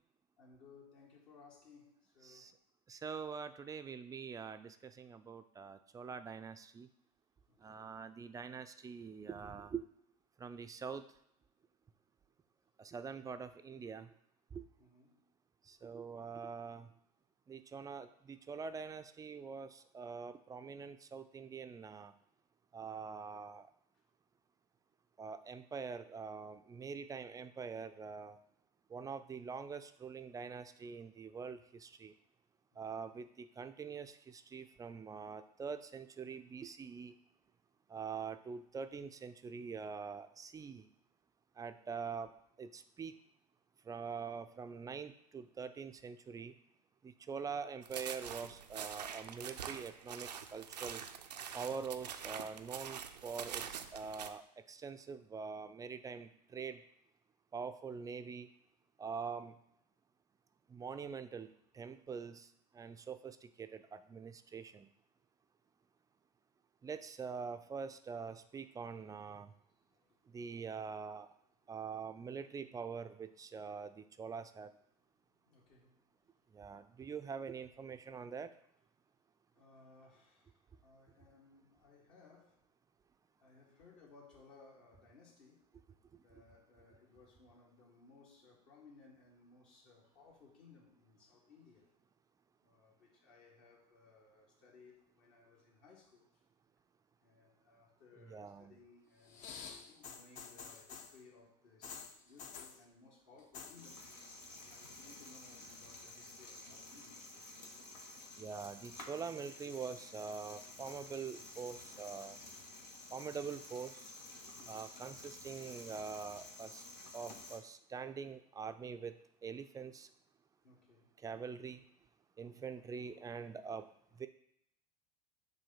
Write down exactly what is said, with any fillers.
I'm good. Thank you for asking. So, S- So uh, today we'll be uh, discussing about uh, Chola dynasty, uh, the dynasty uh, from the south, uh, southern part of India. mhm. So uh, the Chola the Chola dynasty was a prominent South Indian uh, uh, uh, empire, uh, maritime empire, uh, one of the longest ruling dynasty in the world history, uh, with the continuous history from uh, third century B C E uh, to thirteenth century uh, C E. At uh, its peak from, from ninth to thirteenth century, the Chola Empire was uh, a military, economic, cultural powerhouse uh, known for its uh, extensive uh, maritime trade, powerful navy, um, monumental temples, and sophisticated administration. Let's uh, first uh, speak on uh, the uh, uh, military power which uh, the Cholas had. Okay. Yeah, do you have any information on that? Uh, I am. I have. I have heard about Chola uh, dynasty. That uh, it was one of the most uh, prominent and most uh, powerful kingdom in South India, uh, which I have uh, studied when I was in high school. And after Yeah, studying and knowing the history of this beautiful and most powerful kingdom, I came to know about the history of South India. yeah. The Chola military was uh, formidable force, uh, formidable force uh, consisting uh, as- of a standing army with elephants, Okay. cavalry, infantry, and a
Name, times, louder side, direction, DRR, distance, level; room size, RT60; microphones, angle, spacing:
voice 1, 0.4-2.5 7.5-7.9 14.8-15.2 32.7-33.1 70.0-70.2 75.5-75.9 79.5-80.5 80.8-82.6 83.4-85.6 86.2-91.9 92.6-96.3 97.2-99.6 99.9-104.0 104.7-107.2 114.6-115.0 120.6-121.1 122.4-122.7, left 4 dB, 60° left, -4 dB, 2.0 m, -62 dB
voice 2, 2.9-6.9 7.6-9.8 10.4-11.0 12.8-14.1 14.5-14.6 15.7-16.9 17.5-22.1 22.7-23.7 25.2-28.4 28.9-32.1 32.8-37.1 37.9-40.9 41.6-42.3 42.6-43.2 43.9-46.5 47.0-51.0 51.5-54.4 54.7-56.8 57.5-58.5 59.0-59.6 60.7-62.5 62.7-64.9 66.8-69.5 70.3-71.3 71.7-74.7 76.5-78.5 98.2-98.7 108.4-112.4 113.1-114.0 114.7-116.8 117.1-119.1 119.4-120.1 121.2-121.8 122.4-123.9 124.2-124.3, right 5 dB, 15° right, 9 dB, 0.4 m, -44 dB
sound 1, 47.8-54.3, right 8 dB, 85° right, 0.5 m, -45 dB
sound 2, 99.2-101.2 101.8-102.8 103.4-103.8 104.1-104.6 104.9-105.7 106.5-106.6, left 6 dB, 40° left, 0.7 m, -50 dB
sound 3, 103.8-117.6, left 2 dB, 80° left, 1.5 m, -52 dB
7.2 x 2.7 x 5.6 m, 0.76 s
hypercardioid pair, 85°, 21 cm